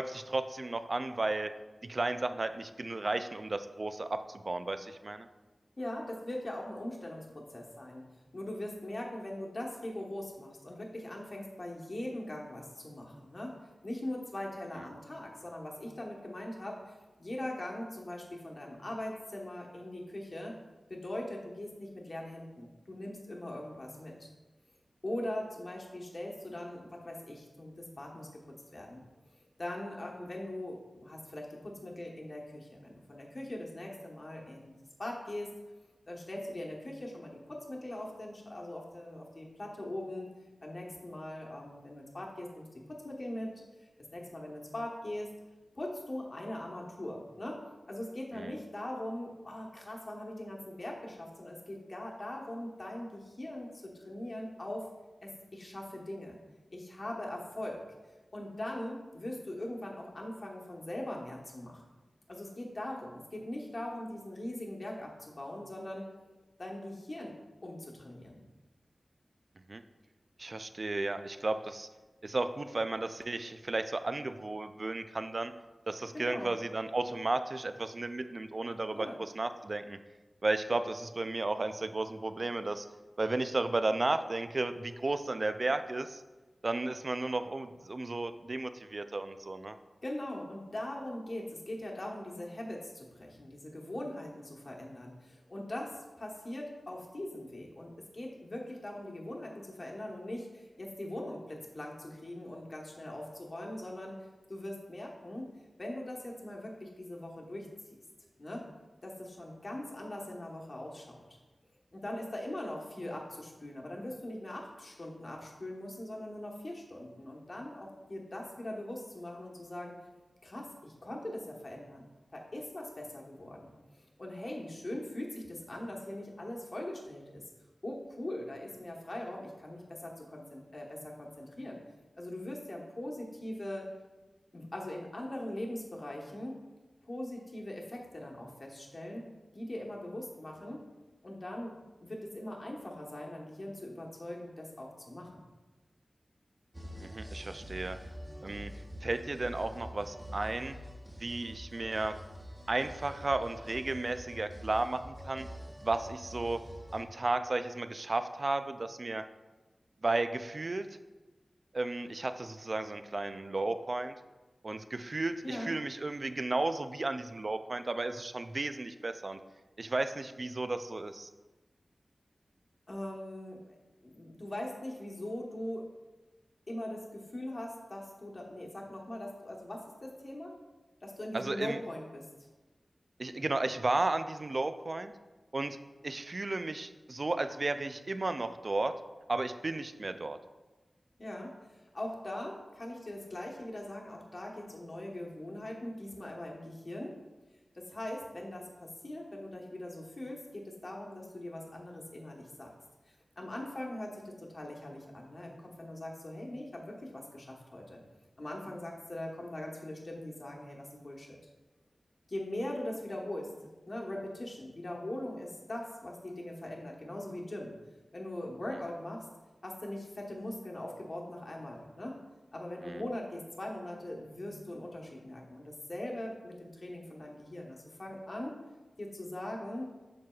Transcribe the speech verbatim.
sich trotzdem noch an, weil die kleinen Sachen halt nicht genug reichen, um das Große abzubauen, weißt du, ich meine? Ja, das wird ja auch ein Umstellungsprozess sein. Nur du wirst merken, wenn du das rigoros machst und wirklich anfängst, bei jedem Gang was zu machen, ne? Nicht nur zwei Teller am Tag, sondern was ich damit gemeint habe, jeder Gang zum Beispiel von deinem Arbeitszimmer in die Küche bedeutet, du gehst nicht mit leeren Händen, du nimmst immer irgendwas mit. Oder zum Beispiel stellst du dann, was weiß ich, das Bad muss geputzt werden. Dann, ähm, wenn du hast vielleicht die Putzmittel in der Küche, wenn du von der Küche das nächste Mal ins Bad gehst, dann stellst du dir in der Küche schon mal die Putzmittel auf, den, also auf, den, auf die Platte oben. Beim nächsten Mal, ähm, wenn du ins Bad gehst, nimmst du die Putzmittel mit. Das nächste Mal, wenn du ins Bad gehst, putzt du eine Armatur. Ne? Also es geht dann nicht darum, oh krass, wann habe ich den ganzen Berg geschafft, sondern es geht gar darum, dein Gehirn zu trainieren auf, es, ich schaffe Dinge, ich habe Erfolg. Und dann wirst du irgendwann auch anfangen, von selber mehr zu machen. Also es geht darum, es geht nicht darum, diesen riesigen Berg abzubauen, sondern dein Gehirn umzutrainieren. Mhm. Ich verstehe, ja. Ich glaube, das ist auch gut, weil man das sich vielleicht so angewöhnen kann dann, dass das Gehirn Genau. quasi dann automatisch etwas mitnimmt, ohne darüber Ja. groß nachzudenken. Weil ich glaube, das ist bei mir auch eines der großen Probleme, dass, weil wenn ich darüber dann nachdenke, wie groß dann der Berg ist, dann ist man nur noch um, umso demotivierter und so, ne? Genau, und darum geht es. Es geht ja darum, diese Habits zu brechen, diese Gewohnheiten zu verändern. Und das passiert auf diesem Weg. Und es geht wirklich darum, die Gewohnheiten zu verändern und nicht jetzt die Wohnung blitzblank zu kriegen und ganz schnell aufzuräumen, sondern du wirst merken, wenn du das jetzt mal wirklich diese Woche durchziehst, ne, dass das schon ganz anders in der Woche ausschaut. Und dann ist da immer noch viel abzuspülen, aber dann wirst du nicht mehr acht Stunden abspülen müssen, sondern nur noch vier Stunden. Und dann auch dir das wieder bewusst zu machen und zu sagen, krass, ich konnte das ja verändern, da ist was besser geworden. Und hey, wie schön fühlt sich das an, dass hier nicht alles vollgestellt ist. Oh cool, da ist mehr Freiraum, ich kann mich besser, zu konzentri- äh, besser konzentrieren. Also du wirst ja positive, also in anderen Lebensbereichen, positive Effekte dann auch feststellen, die dir immer bewusst machen. Und dann wird es immer einfacher sein, dein Gehirn zu überzeugen, das auch zu machen. Mhm, ich verstehe. Ähm, fällt dir denn auch noch was ein, wie ich mir einfacher und regelmäßiger klar machen kann, was ich so am Tag, sag ich jetzt mal, geschafft habe, dass mir, weil gefühlt, ähm, ich hatte sozusagen so einen kleinen Low-Point und gefühlt, ich Ja. fühle mich irgendwie genauso wie an diesem Low-Point, aber es ist schon wesentlich besser und ich weiß nicht, wieso das so ist. Ähm, du weißt nicht, wieso du immer das Gefühl hast, dass du da, nee, sag nochmal, dass du, also was ist das Thema? Dass du in Also diesem im, Low-Point bist. ich, genau, ich war an diesem Low-Point und ich fühle mich so, als wäre ich immer noch dort, aber ich bin nicht mehr dort. Ja, auch da kann ich dir das Gleiche wieder sagen, auch da geht es um neue Gewohnheiten, diesmal aber im Gehirn. Das heißt, wenn das passiert, wenn du dich wieder so fühlst, geht es darum, dass du dir was anderes innerlich sagst. Am Anfang hört sich das total lächerlich an, ne? Im Kopf, wenn du sagst so, hey, nee, ich habe wirklich was geschafft heute. Am Anfang sagst du, da kommen da ganz viele Stimmen, die sagen, hey, was ein Bullshit. Je mehr du das wiederholst, ne, Repetition, Wiederholung ist das, was die Dinge verändert, genauso wie Gym. Wenn du Workout machst, hast du nicht fette Muskeln aufgebaut nach einmal, ne? Aber wenn du einen Monat gehst, zwei Monate, wirst du einen Unterschied merken. Und dasselbe mit dem Training von deinem Gehirn. Also fang an, dir zu sagen,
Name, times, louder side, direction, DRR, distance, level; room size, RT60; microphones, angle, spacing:
voice 1, 0.0-1.5 1.8-5.3 14.8-14.9 48.3-48.5 69.7-69.8 70.4-71.9 72.2-75.5 75.9-80.0 80.4-82.9 83.2-86.2 86.6-89.8 147.0-148.0 148.4-148.7 149.0-150.8 151.2-152.1 152.7-155.5 155.8-156.6 156.9-159.2 160.0-160.9 161.7-164.1 164.6-169.4 169.8-171.3 181.3-181.8 183.2-185.1 185.5-185.8 186.0-188.9 189.3-190.4 222.8-223.0, right 2 dB, 50° right, 10 dB, 0.3 m, -33 dB
voice 2, 5.8-13.6 13.8-20.5 20.9-24.3 25.0-28.4 28.7-29.0 29.6-35.5 36.1-40.3 40.6-43.5 44.1-45.3 45.7-47.6 47.9-54.9 55.2-56.4 56.7-57.8 58.3-61.9 62.3-66.1 66.6-67.4 67.6-68.4 76.1-76.5 78.9-79.2 90.0-104.2 104.5-107.7 108.4-108.6 109.0-111.2 111.9-120.0 120.4-122.1 122.3-127.4 127.8-131.8 132.1-133.9 134.5-136.7 137.1-139.2 139.5-140.8 141.2-145.4 165.4-165.7 172.9-173.8 174.0-175.9 176.7-180.6 181.0-182.3 191.2-197.2 197.7-202.7 203.4-208.0 208.4-211.4 212.3-217.8 218.1-219.3 219.6-222.2 222.5-228.6 229.0-230.0, left 1 dB, 50° left, -1 dB, 1.1 m, -41 dB
sound 1, 146.7-157.0, equal, 15° right, 1.0 m, -46 dB
7.5 x 5.9 x 2.3 m, 1.2 s
wide cardioid pair, 80°, 0 cm